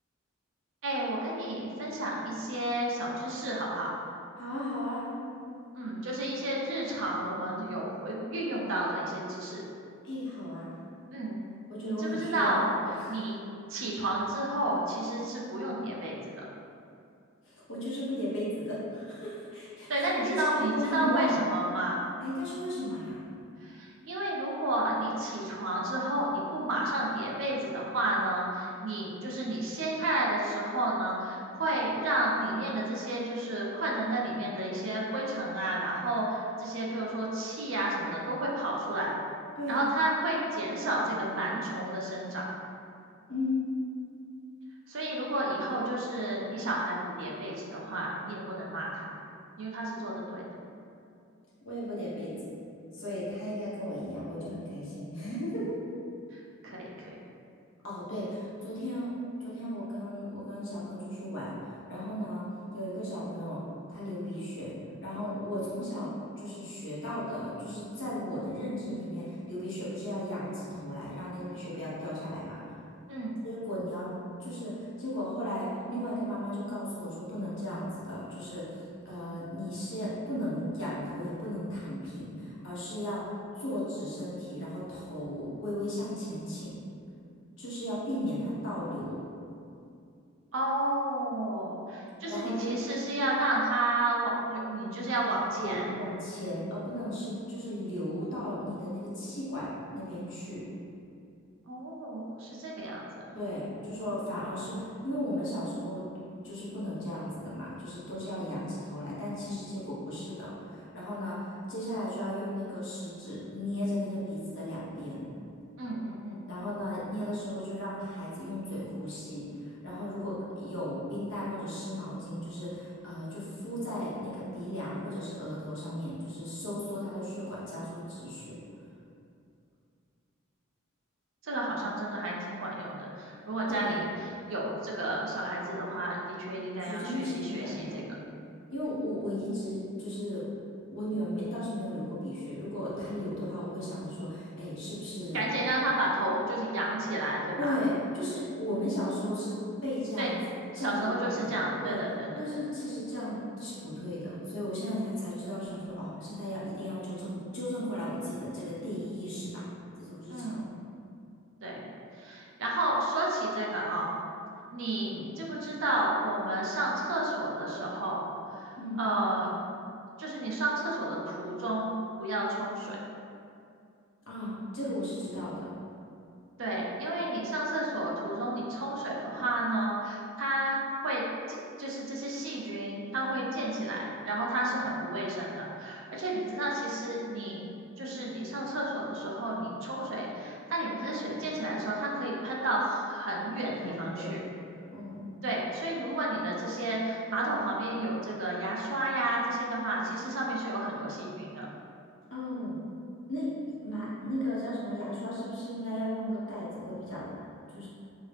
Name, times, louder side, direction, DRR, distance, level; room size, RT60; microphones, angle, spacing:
voice 1, 0.8-3.9 5.7-9.6 11.1-11.4 11.8-12.7 13.1-13.4 13.7-16.4 19.9-22.0 23.6-39.1 39.7-42.4 44.9-49.1 49.6-50.5 56.3-57.2 73.1-73.3 90.5-96.0 101.7-103.4 115.8-116.4 131.4-138.0 145.3-147.8 150.2-150.3 150.7-152.6 160.3-160.7 161.6-164.2 164.7-169.5 170.2-173.0 176.6-180.8 181.0-187.7 188.0-194.4 195.4-201.7, right 1 dB, 70° right, -3 dB, 0.5 m, -32 dB
voice 2, 4.4-5.1 10.0-10.7 11.7-12.6 12.9-13.1 17.4-21.4 22.2-23.2 39.6-39.9 43.3-43.6 51.6-52.3 52.9-55.8 57.8-62.4 62.7-63.6 63.9-64.7 65.0-66.1 66.4-72.6 73.4-74.1 74.4-86.7 87.6-89.2 92.3-92.8 95.6-100.6 103.3-106.0 106.4-115.3 116.5-128.5 133.7-134.0 136.7-138.1 138.7-140.5 140.9-145.4 147.6-150.4 150.7-152.0 152.3-159.6 160.0-160.6 165.1-165.2 168.8-169.1 174.3-175.7 193.8-194.4 194.9-195.3 202.3-202.8 203.3-203.5 203.8-207.9, left 1 dB, 60° left, -8 dB, 0.9 m, -35 dB
2.7 x 2.7 x 3.3 m, 2.4 s
head